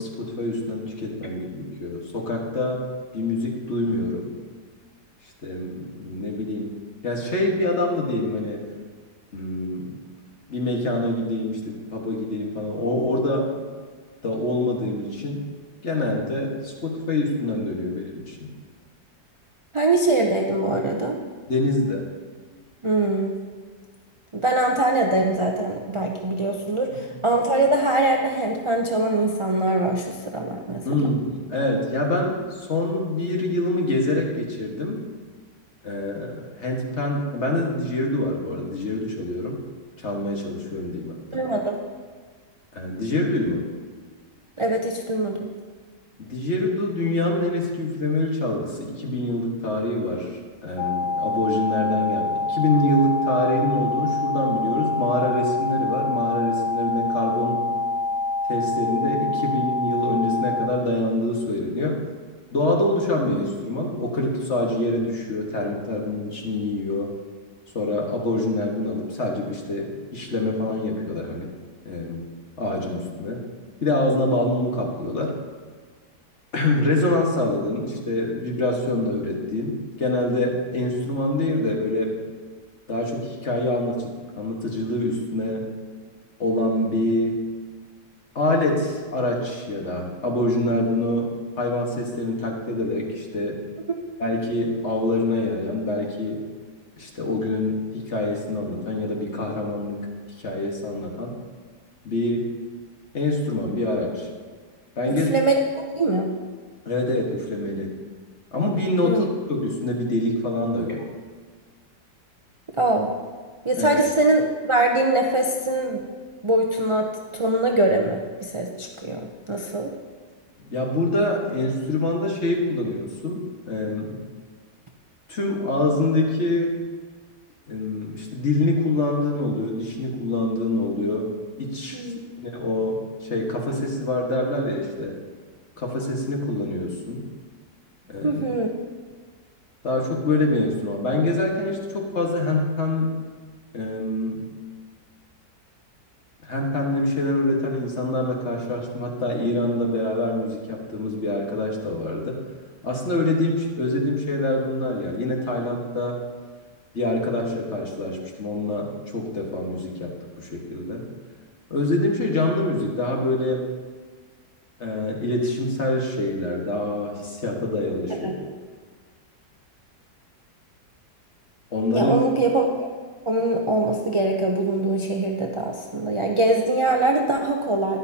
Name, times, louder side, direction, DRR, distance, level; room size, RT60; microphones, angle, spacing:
voice 1, 0.0-2.9 3.1-4.3 5.4-6.8 7.0-8.6 9.3-10.0 10.5-13.7 14.2-15.4 15.8-18.5 21.5-22.1 30.8-35.0 35.8-39.6 40.0-41.4 42.7-43.8 46.2-50.3 50.6-57.7 58.5-62.0 62.5-67.1 67.7-71.5 71.8-72.3 72.6-73.4 73.8-75.3 76.5-82.1 82.9-85.6 86.4-87.4 88.3-93.6 94.2-96.4 97.0-100.0 100.4-101.3 102.0-102.5 103.1-104.3 105.0-105.3 106.8-107.9 108.5-111.0 113.8-113.9 120.6-124.2 125.3-126.7 127.7-131.3 131.6-132.1 132.4-133.0 133.3-135.2 135.8-137.3 138.1-138.5 139.8-143.2 143.7-144.4 146.4-152.4 152.8-156.2 156.9-161.1 161.7-163.7 164.8-168.3 171.7-172.2, left 2 dB, 45° left, 0 dB, 1.7 m, -25 dB
voice 2, 19.7-21.2 22.8-23.3 24.3-30.8 41.3-41.8 44.6-45.5 105.1-106.3 109.0-109.3 112.8-113.1 113.6-116.0 116.4-117.1 117.3-119.2 119.5-119.9 131.9-132.2 138.2-138.7 168.2-168.4 171.9-172.9 173.3-178.0, right 2 dB, 50° right, 0 dB, 0.3 m, -22 dB
sound 1, 50.8-60.7, left 3 dB, 90° left, 1.3 m, -26 dB
13.5 x 11.0 x 2.8 m, 1.5 s
omnidirectional pair, 1.8 m